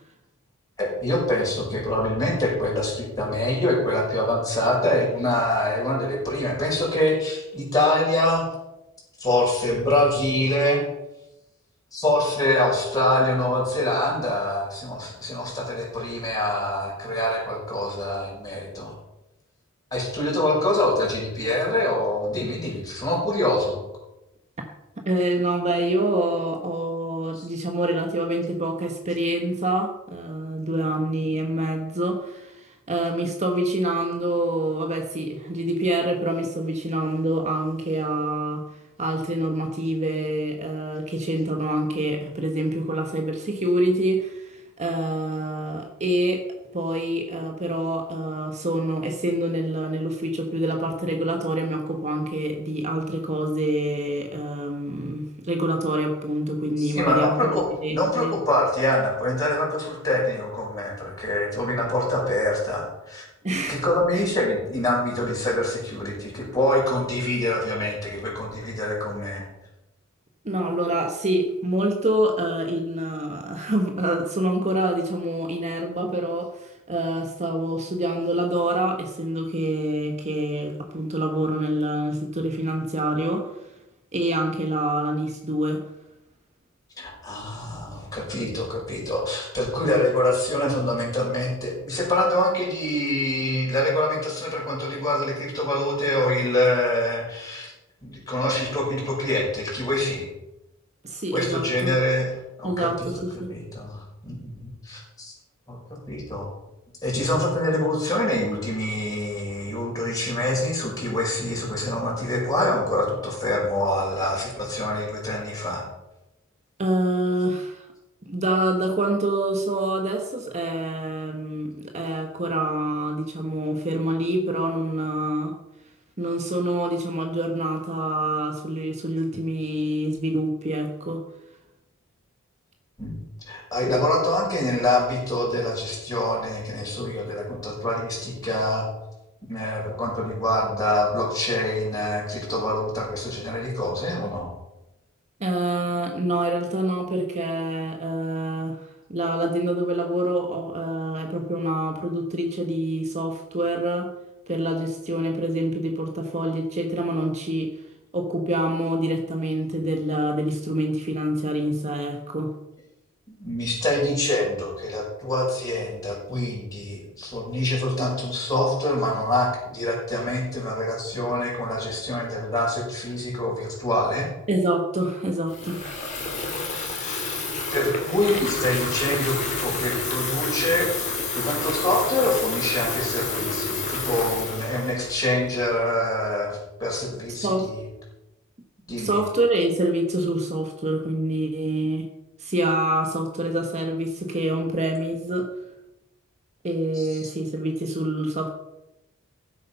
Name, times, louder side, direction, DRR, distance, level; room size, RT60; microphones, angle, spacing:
voice 1, 0.8-8.4 9.2-10.8 11.9-18.9 19.9-23.8 27.3-27.4 56.8-57.6 57.9-63.3 63.7-69.4 87.0-97.7 98.0-100.3 101.3-102.3 102.6-103.1 103.5-105.3 105.7-106.5 107.0-115.8 133.0-133.1 133.5-138.8 139.5-144.5 163.3-174.3 177.7-180.9 181.3-187.8 188.9-189.2 196.9-197.3, left 1 dB, 20° left, -3 dB, 5.9 m, -25 dB
voice 2, 25.0-38.6 39.0-46.4 46.7-58.4 63.4-63.8 64.1-64.2 70.4-83.5 84.1-85.8 101.0-101.9 102.6-103.5 116.8-117.9 118.2-125.5 126.2-131.2 145.4-154.1 154.5-157.7 158.1-162.5 174.5-176.1 187.4-187.7 189.0-192.1 192.4-195.5 196.6-198.5, right 1 dB, 35° right, 4 dB, 1.3 m, -26 dB
Water tap faucet / Fill (with liquid), 175.5-185.7, left 3 dB, 35° left, 2.5 m, -29 dB
15.5 x 8.4 x 5.7 m, 0.93 s
head